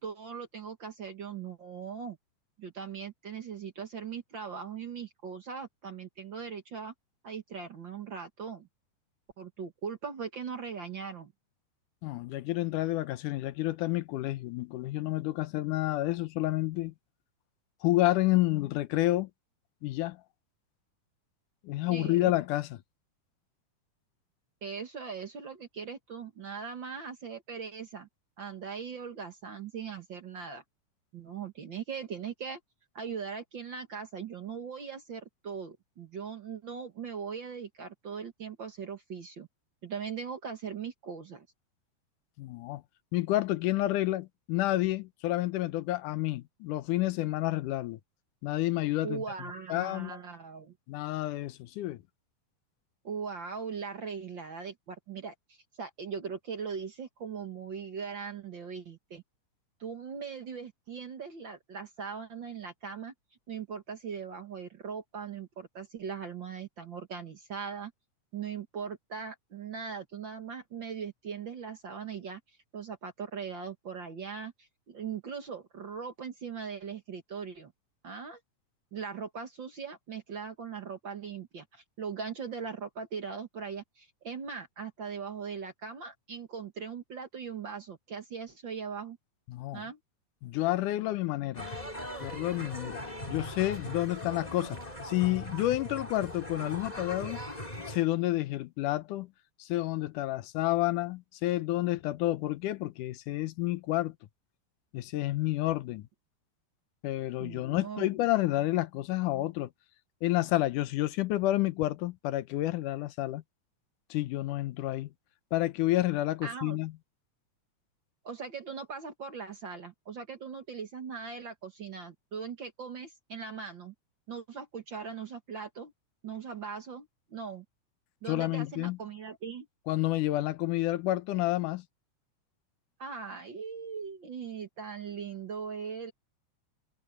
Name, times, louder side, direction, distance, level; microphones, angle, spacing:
voice 1, 0.0-2.2 2.6-6.9 7.2-8.7 9.4-11.3 21.8-22.3 24.6-28.1 28.4-30.6 31.1-32.6 32.9-39.5 39.8-41.4 49.0-50.7 53.0-59.2 59.8-63.1 63.5-67.9 68.3-72.4 72.7-77.7 78.0-78.4 78.9-89.2 89.7-90.0 107.4-108.1 116.4-116.8 118.2-123.9 124.3-125.9 126.2-127.6 128.2-129.7 133.0-136.1, right 6 dB, 45° right, 1.7 m, -40 dB
voice 2, 12.0-16.9 17.8-19.3 19.8-20.2 21.6-22.8 42.4-42.8 43.1-48.0 48.4-49.2 49.7-50.2 50.9-52.0 89.5-89.8 90.4-91.7 92.2-93.0 93.3-97.4 97.9-99.3 99.6-104.2 104.9-106.1 107.0-109.7 110.2-113.4 114.1-115.1 115.5-116.9 128.3-129.0 129.9-131.8, left 16 dB, 80° left, 2.3 m, -29 dB
sound 1, 91.5-98.0, left 1 dB, 10° left, 3.4 m, -40 dB
omnidirectional pair, 3.7 m